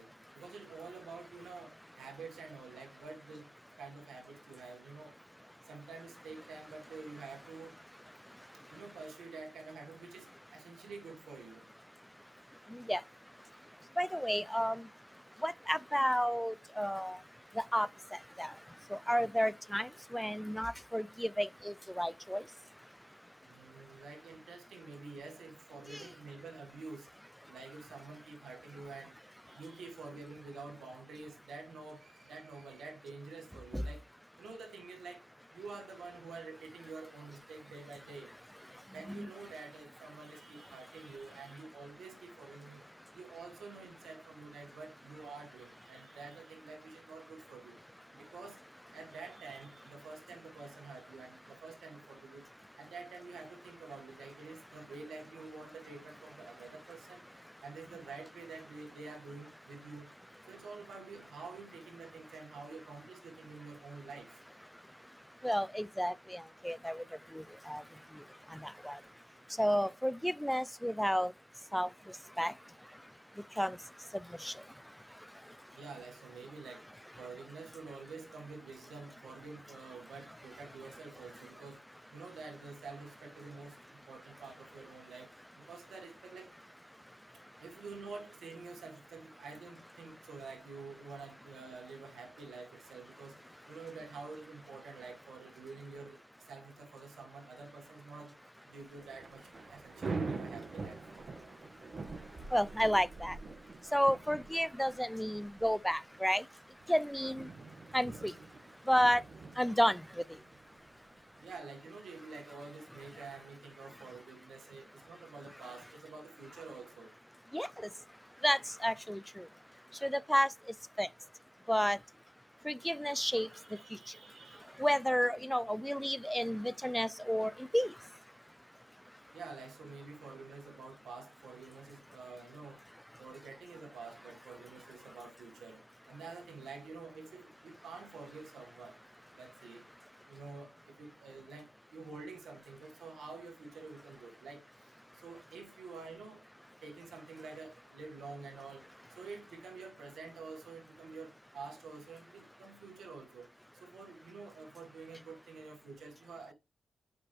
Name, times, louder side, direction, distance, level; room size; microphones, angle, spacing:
voice 1, 0.0-3.5 3.8-5.1 5.6-7.8 8.7-11.7 23.4-27.1 27.5-29.2 29.5-34.0 34.4-35.2 35.5-38.3 38.7-42.8 43.1-47.8 48.1-48.6 48.9-52.4 52.8-57.2 57.6-60.1 60.5-64.4 75.7-76.8 77.2-81.8 82.1-86.5 87.6-96.2 96.5-98.3 98.7-101.0 111.4-117.2 123.0-124.7 129.3-132.8 133.2-139.0 139.3-139.8 140.3-146.4 146.8-148.9 149.1-153.5 153.8-156.5, right 4 dB, 80° right, 1.5 m, -49 dB
voice 2, 12.7-13.0 14.0-14.9 15.4-17.2 17.5-18.5 18.9-22.4 25.9-26.1 33.7-33.8 39.1-39.3 65.4-67.0 67.3-67.8 68.1-68.2 68.5-69.0 69.6-71.3 71.7-71.9 72.4-72.5 73.6-73.8 74.1-74.5 102.5-103.4 103.9-106.4 106.9-107.5 107.9-108.3 108.9-109.2 109.6-110.2 117.5-117.9 118.4-119.5 120.0-120.5 121.0-121.1 121.7-122.0 122.6-123.5 123.9-124.0 124.8-127.9, equal, ahead, 0.4 m, -32 dB
Thunder / Rain, 98.9-111.6, right 4 dB, 50° right, 1.3 m, -45 dB
6.9 x 5.1 x 3.2 m
supercardioid pair, 50°, 0 cm